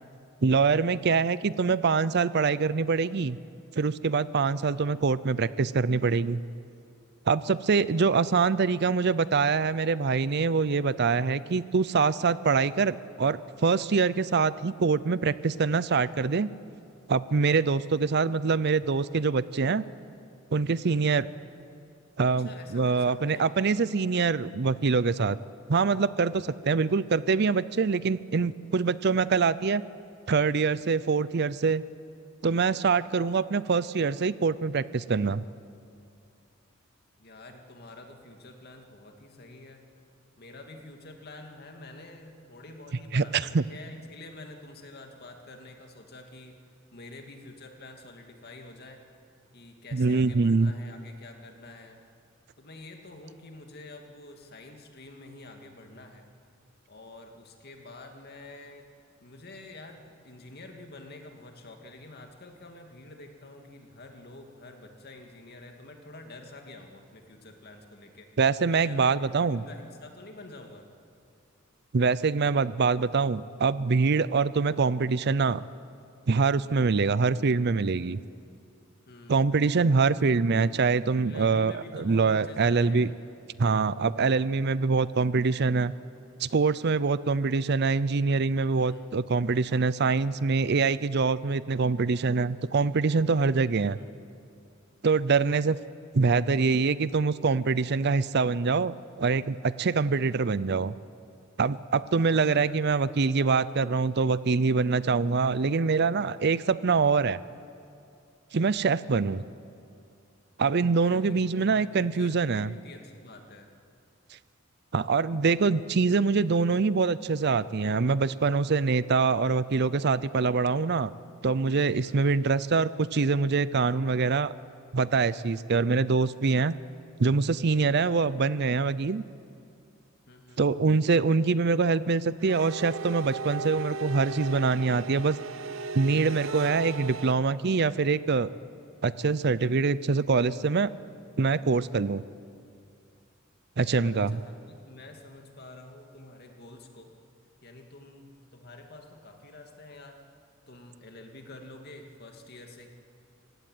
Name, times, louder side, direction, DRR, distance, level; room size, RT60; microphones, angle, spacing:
voice 1, 0.4-3.4 3.8-6.4 7.3-16.5 17.1-19.8 20.5-21.3 22.2-25.4 25.7-29.8 30.3-31.8 32.4-35.4 43.1-43.6 49.9-50.7 68.4-69.6 71.9-75.6 76.3-78.2 79.3-83.1 83.6-85.9 86.4-94.0 95.0-95.8 96.1-100.9 101.6-107.4 108.5-109.4 110.6-112.7 114.9-121.1 121.4-124.5 124.9-126.7 127.2-129.2 130.6-135.4 135.9-138.5 139.0-140.9 141.4-142.2 143.8-144.4, right 4 dB, 55° right, 17 dB, 0.5 m, -24 dB
voice 2, 20.8-21.3 22.2-23.8 37.2-39.8 40.4-49.1 49.5-52.0 52.6-56.3 56.9-58.9 59.2-68.3 68.8-70.9 79.1-79.4 81.2-83.1 88.8-89.1 93.3-94.2 102.4-102.8 108.7-109.1 111.0-113.7 122.0-122.4 130.3-130.7 143.8-147.1 147.6-150.2 150.7-152.9, left 2 dB, 55° left, 4 dB, 2.4 m, -48 dB
sound 1, 132.4-137.3, right 4 dB, 85° right, 0.8 m, -36 dB
25.5 x 16.0 x 9.2 m, 2.5 s
head